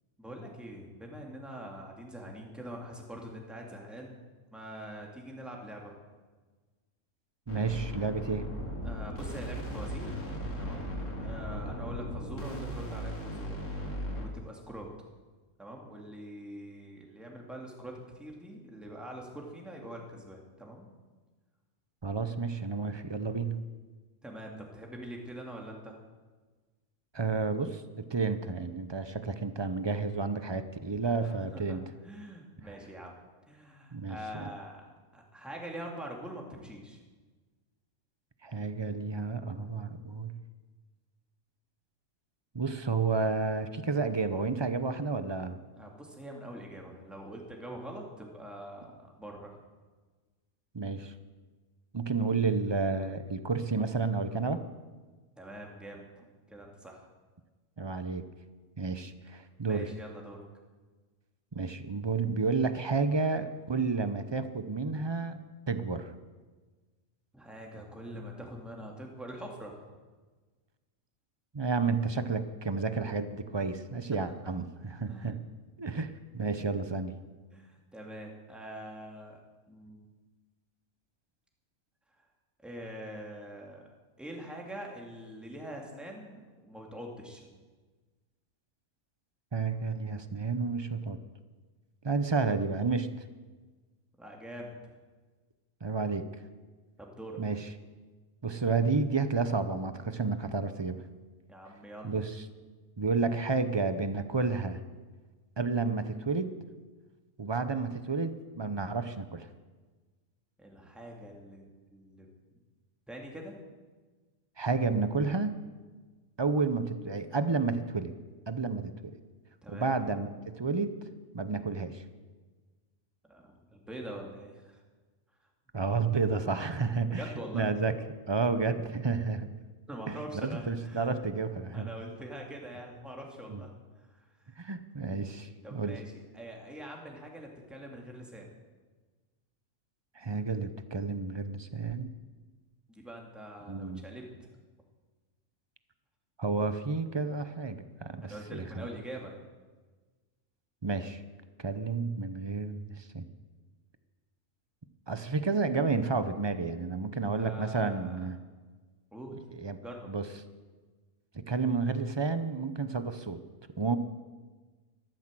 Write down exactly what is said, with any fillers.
بقول لك ايه، بما اننا قاعدين زهقانين كده وانا حاسس برضو ان انت قاعد زهقان، ما تيجي نلعب لعبة؟ ماشي، لعبة ايه؟ آه بص، هي لعبة فوازير. تمام. آه انا اقول لك فزورة وانت ترد عليا بفزورة، وتبقى سكورات. تمام. واللي اللي يعمل بقى السكورات الكتير دي، اللي يبقى اعلى سكور فينا يبقى هو الكسبان. تمام. خلاص ماشي، انا موافق، يلا بينا. تمام. طب تحب مين اللي يبتدي، انا ولا انت؟ آه بص، ابتدي انت، يعني انت شكلك انت مجهز وعندك حاجات تقيلة، فابتدي انت. ماشي يا عم. ماشي يلا. آه حاجة ليها اربع رجول وما بتمشيش. حاجة ليها أربع رجول. بص، هو في كذا إجابة، هو ينفع إجابة واحدة ولا؟ آه بص، هي من اول اجابة، لو قلت اجابة غلط تبقى بره. ماشي. ممكن نقول ال- الكرسي مثلا أو الكنبة. تمام، جامد. كده انت صح. يبقى عليك. ماشي. دوري. ماشي، يلا دورك. ماشي، بيقول بيقول لك حاجة كل ما تاخد منها تكبر. حاجة كل ما تاخد منها تكبر، الحفرة. يا عم انت شكلك مذاكر الحاجات دي كويس، ماشي يا عم. ماشي يلا ثاني. تمام. آه... م- آه... ايه الحاجة اللي ليها اسنان وما بتعضش؟ حاجة ليها أسنان ومش بتعض. لا دي سهلة، دي بقى المشت. لا، جامد. عيب عليك. طب دورك. ماشي. بص بقى، دي دي هتلاقيها صعبة، ما أعتقدش إنك هتعرف تجيبها. يا عم يلا. بص، بيقول لك حاجة بناكلها قبل ما تتولد، وبعد ما تتولد ما بنعرفش ناكلها. الحاجة اللي, اللي تاني كده. حاجة بناكلها أول ما بتتولد، قبل ما تتولد، قبل ما تتولد، تمام. وبعد ما تتولد ما بناكلهاش. آه... البيضة ولا ايه؟ اه البيضة صح. بجد والله. لا ذكي، اه بجد. انا ما اعرفش. لو انت انا مش هتعرف تجيبها. انا قلتها كده يعني، ما اعرفش والله. ماشي طب قولي. ماشي. ايه إيه يا عم الحاجة اللي بتتكلم من غير لسان؟ حاجة اللي بتتكلم من غير لسان. دي بقى انت لو مم. اتشقلبت. هو في كذا حاجة آه، انا قلت بس لك من اول خلينا. اجابه. ماشي، بتتكلم من غير لسان. أصل في كذا إجابة ينفعوا في دماغي، يعني أنا ممكن أقول لك مثلا. آه قول. يا- جرب. بص، بتتكلم من غير لسان، ممكن صدى الصوت.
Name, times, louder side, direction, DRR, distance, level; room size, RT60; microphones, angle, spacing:
voice 1, 0.2-4.2 4.5-6.0 8.8-10.3 10.6-14.9 15.6-20.9 22.8-23.0 24.2-26.0 31.2-33.2 33.5-37.0 45.7-49.6 55.4-57.1 59.6-60.5 67.3-69.9 74.1-74.4 75.1-75.4 77.5-79.4 79.7-80.1 82.6-83.8 84.2-87.5 94.2-95.0 97.0-97.4 101.5-102.1 110.6-112.3 113.1-113.6 119.6-120.0 123.2-124.8 127.1-127.6 129.9-131.1 131.7-134.5 135.6-138.5 142.9-144.5 148.2-149.4 157.4-158.2 159.1-159.4 159.8-160.1, right 1 dB, ahead, 0 dB, 2.3 m, -44 dB
sound 1, 7.5-14.2, equal, 80° left, 3.0 m, -37 dB
voice 2, 7.5-8.5 22.0-23.6 27.1-31.8 33.9-34.5 38.4-40.4 42.5-45.6 50.7-51.1 51.9-54.6 57.8-58.2 58.8-59.9 61.5-65.4 65.7-66.1 71.5-75.4 75.8-77.1 89.5-91.2 92.0-93.1 95.8-96.2 97.4-97.6 98.4-101.0 102.0-102.4 103.0-104.8 105.6-106.5 107.4-109.5 114.6-115.5 116.4-118.1 118.5-119.1 119.7-121.0 121.3-122.0 125.7-127.3 127.5-127.9 128.3-129.5 130.1-131.9 133.5-133.6 134.6-136.0 140.2-142.1 143.7-144.0 146.4-148.9 150.8-151.2 151.6-153.2 155.1-158.4 159.6-159.8 160.1-160.3 161.3-163.4 163.8-164.0, right 4 dB, 30° right, 11 dB, 0.5 m, -31 dB
13.5 x 12.5 x 7.6 m, 1.3 s
omnidirectional pair, 1.5 m